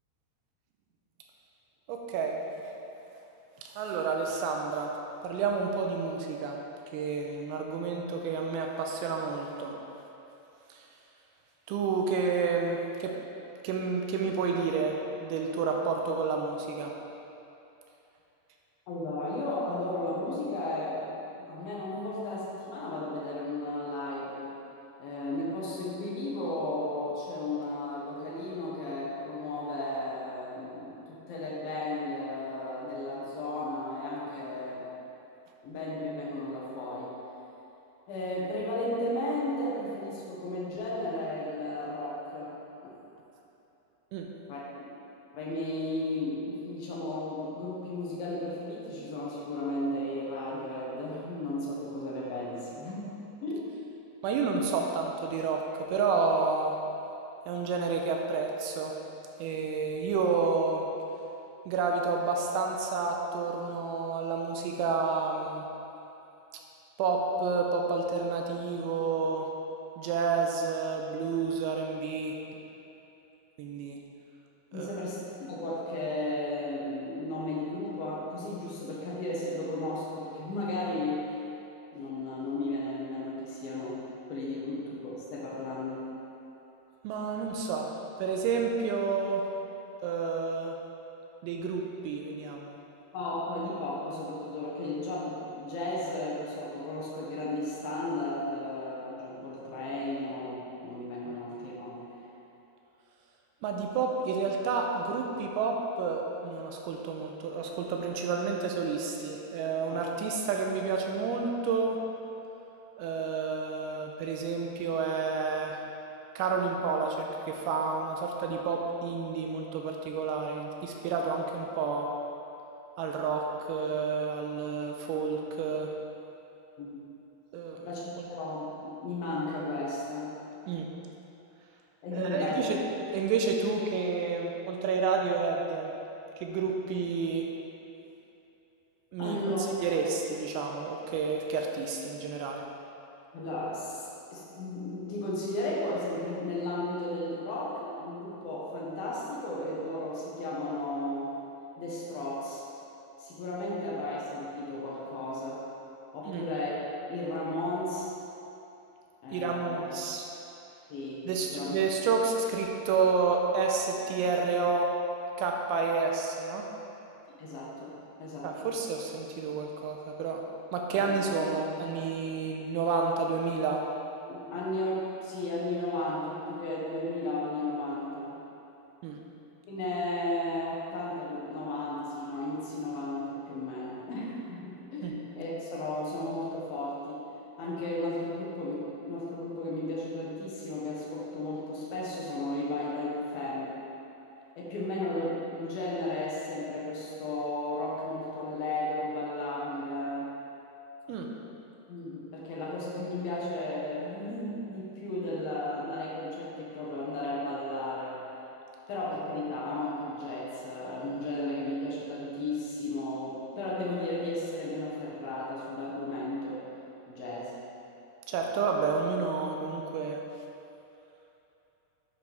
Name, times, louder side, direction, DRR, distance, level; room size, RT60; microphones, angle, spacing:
voice 1, 1.9-2.4 3.8-4.9 5.2-6.6 6.9-9.8 10.7-10.8 11.7-13.1 13.6-16.9 44.1-44.3 54.2-56.8 57.5-59.0 59.4-60.8 61.7-65.7 67.0-69.5 70.0-72.4 73.6-74.0 74.7-74.9 87.0-87.9 88.2-89.4 90.0-90.8 91.4-92.8 101.3-101.4 103.6-112.0 113.0-115.8 116.4-122.1 123.0-125.9 127.5-127.9 128.2-128.3 130.7-130.9 132.1-132.8 133.1-135.9 136.4-137.5 139.1-139.4 139.8-142.7 156.3-156.5 159.3-160.3 161.3-164.9 165.4-166.7 168.4-170.4 170.7-173.8 179.0-179.2 185.0-185.1 201.1-201.3 218.3-220.2, right 5 dB, 85° right, 1 dB, 3.5 m, -30 dB
voice 2, 18.9-21.1 21.4-24.5 25.0-34.9 35.6-37.2 38.1-42.9 44.5-44.6 45.3-53.1 53.4-53.7 74.7-81.4 81.9-84.0 84.3-86.1 93.1-102.0 109.9-110.0 126.8-127.0 127.8-130.3 132.0-132.7 139.2-139.7 143.3-151.4 151.8-152.6 153.2-155.6 156.1-158.1 159.2-159.8 160.9-161.8 167.3-167.9 168.2-168.7 171.0-171.2 174.3-178.3 179.7-187.2 187.6-193.8 194.6-200.4 201.9-208.2 208.9-216.6 217.1-217.5, left 1 dB, 65° left, -6 dB, 2.5 m, -34 dB
9.8 x 8.0 x 3.5 m, 2.9 s
omnidirectional pair, 5.9 m